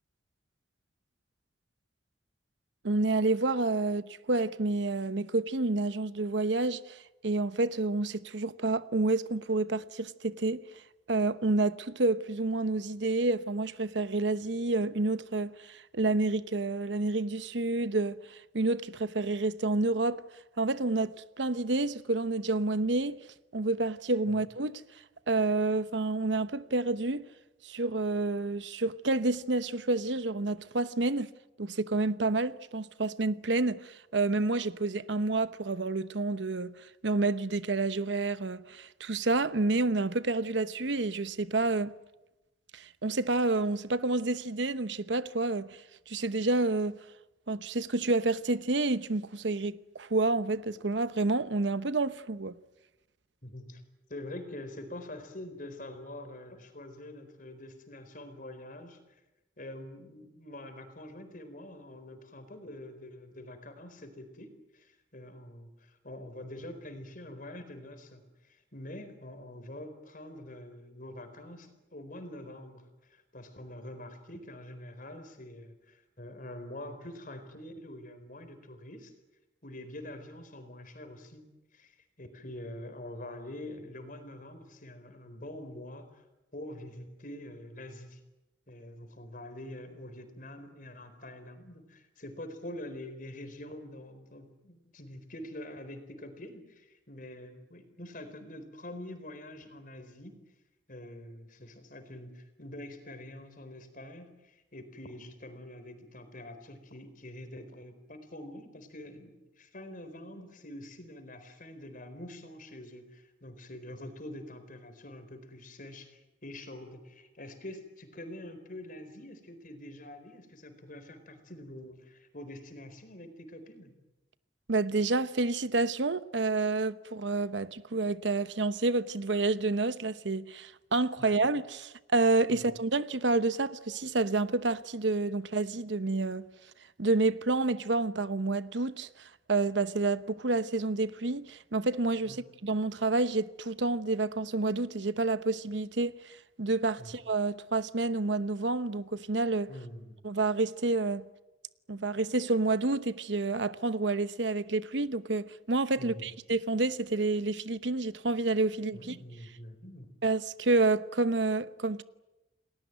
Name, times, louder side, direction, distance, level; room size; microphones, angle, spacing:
voice 1, 2.8-10.6 11.1-20.2 20.6-23.2 23.5-24.8 25.3-27.3 27.6-31.3 31.6-41.9 42.7-47.0 47.5-52.6 124.7-136.5 137.0-149.7 150.2-151.2 151.9-159.1 160.2-162.0, right 3 dB, 80° right, 1.0 m, -29 dB
voice 2, 53.4-53.8 54.1-59.2 59.6-79.1 79.6-81.4 81.7-86.2 86.5-88.2 88.7-100.4 100.9-123.9 131.2-131.3 132.5-132.8 142.2-142.4 147.0-147.1 149.7-150.2 156.0-156.3 158.9-160.1, left 1 dB, 50° left, 4.3 m, -45 dB
29.5 x 19.5 x 9.3 m
head